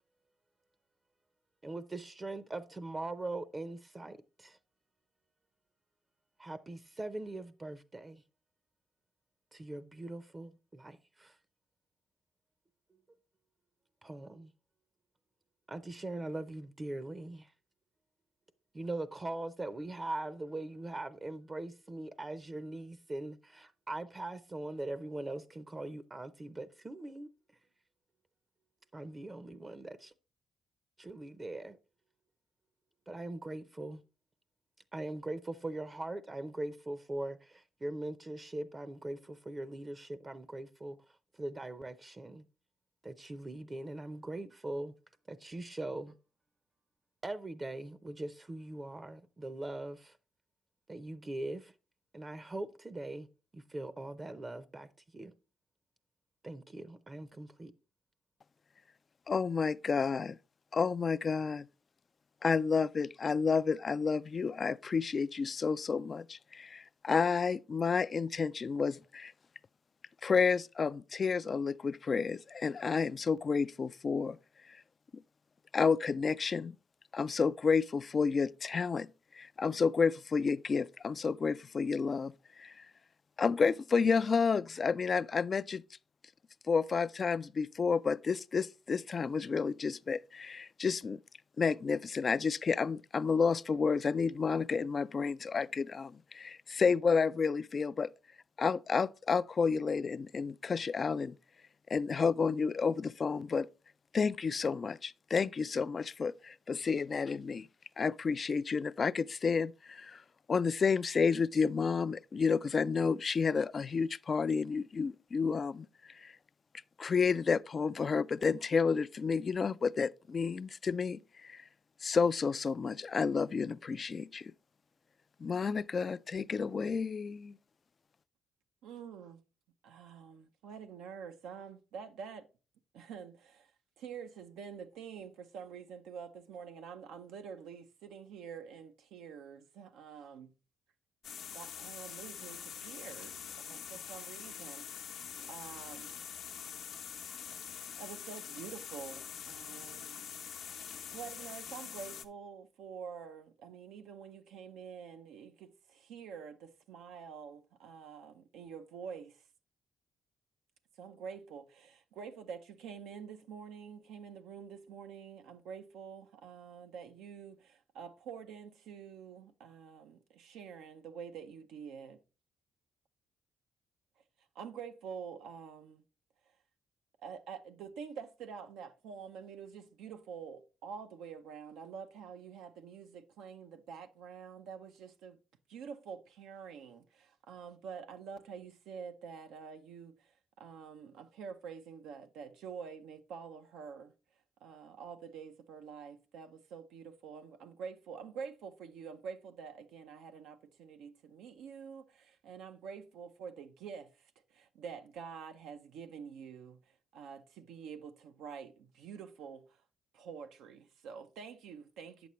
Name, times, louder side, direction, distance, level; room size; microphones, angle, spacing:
voice 1, 1.6-4.6 6.4-8.2 9.5-11.4 14.0-14.5 15.7-17.5 18.7-27.3 28.9-30.1 31.0-31.8 33.1-34.0 34.9-42.4 43.0-44.9 45.3-46.1 47.2-50.2 50.9-51.7 52.1-53.3 53.5-55.3 56.4-57.7, right 2 dB, 30° right, 0.6 m, -41 dB
voice 2, 59.3-60.4 60.7-61.7 62.4-69.3 70.2-74.4 74.7-74.8 75.7-76.8 77.1-79.1 79.3-82.9 83.4-85.8 86.7-91.2 91.6-98.1 98.6-101.4 101.9-103.7 104.1-107.7 108.0-110.2 110.5-116.3 117.0-121.6 122.0-124.5 125.4-127.6, left 5 dB, 45° left, 0.3 m, -31 dB
voice 3, 128.8-129.4 129.8-132.5 132.9-133.7 134.0-140.5 141.5-144.9 145.5-146.1 147.7-150.2 150.7-159.4 161.0-172.2 174.5-176.0 177.2-185.4 185.7-194.1 194.6-209.8 210.1-212.3, right 6 dB, 90° right, 0.5 m, -47 dB
sound 1, 141.2-152.2, left 8 dB, 75° left, 0.8 m, -45 dB
8.3 x 6.9 x 3.0 m
cardioid pair, 70°, 0 cm